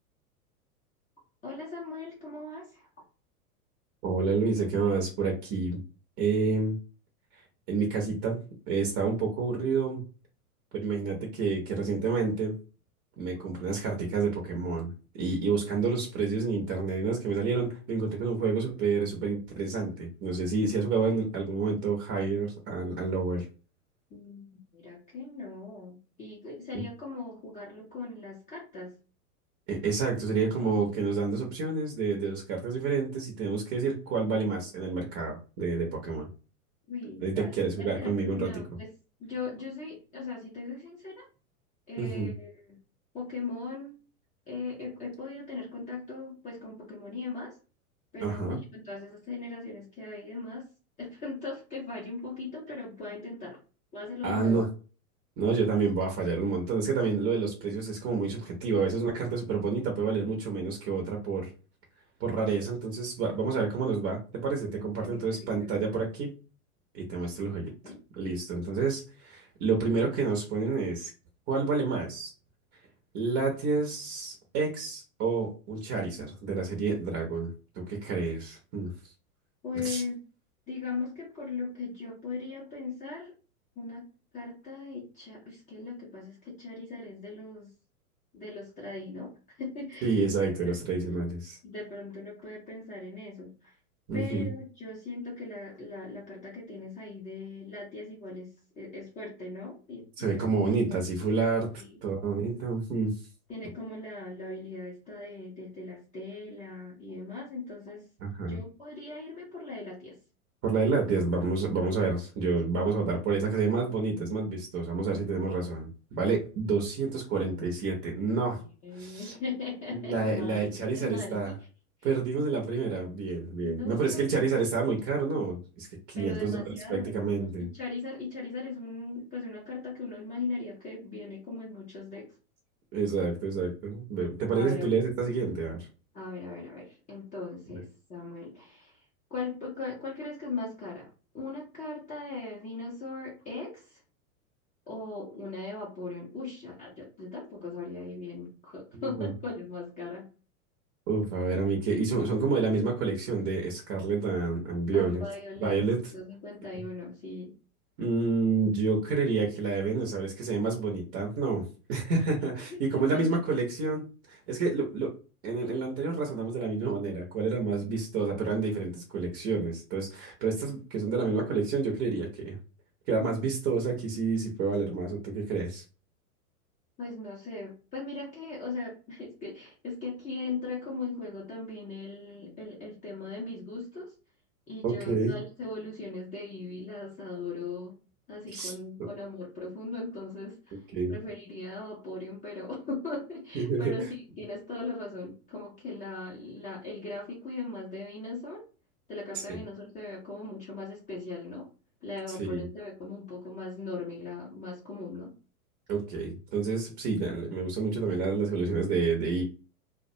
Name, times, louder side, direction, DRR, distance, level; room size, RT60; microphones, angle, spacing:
voice 1, 1.4-2.9 24.1-28.9 36.9-38.9 39.2-41.3 41.9-42.8 43.1-44.0 44.5-47.5 48.1-50.6 51.0-53.6 53.9-54.6 64.7-66.1 67.4-68.0 79.6-80.2 80.7-83.3 83.8-84.1 84.3-87.7 88.3-90.2 91.6-93.8 94.1-98.5 98.8-100.1 100.3-100.5 101.8-102.0 103.5-108.1 108.4-110.2 118.6-121.6 122.0-122.1 123.6-124.3 126.1-132.3 134.5-134.9 136.1-139.1 139.3-141.1 141.3-144.0 144.9-150.3 154.9-155.8 156.1-157.6 162.7-163.3 177.0-184.1 184.7-188.0 188.3-198.6 199.1-201.7 202.0-205.3, left 3 dB, 15° left, -3 dB, 0.5 m, -39 dB
voice 2, 4.0-5.8 6.2-6.8 7.7-8.4 8.7-10.0 10.7-12.6 13.2-14.9 15.2-23.5 26.7-26.8 29.7-36.3 37.2-38.5 42.0-42.3 48.2-48.6 54.2-54.7 55.4-61.5 62.2-66.3 66.9-67.7 68.1-71.1 71.5-72.3 73.1-77.5 77.8-78.9 79.8-80.0 90.0-91.6 94.1-94.5 100.2-101.7 102.0-103.1 108.2-108.6 110.6-118.6 119.0-119.4 120.1-121.5 122.0-126.6 126.9-127.7 132.9-135.9 148.9-149.3 151.1-155.2 155.6-156.0 158.0-165.1 165.4-172.6 173.1-175.8 184.8-185.3 188.5-188.7 190.9-191.2 193.5-193.9 199.3-199.6 202.4-202.6 205.9-209.4, right 4 dB, 35° right, 1 dB, 0.6 m, -29 dB
2.3 x 2.1 x 2.6 m, 0.34 s
hypercardioid pair, 125°, 45 cm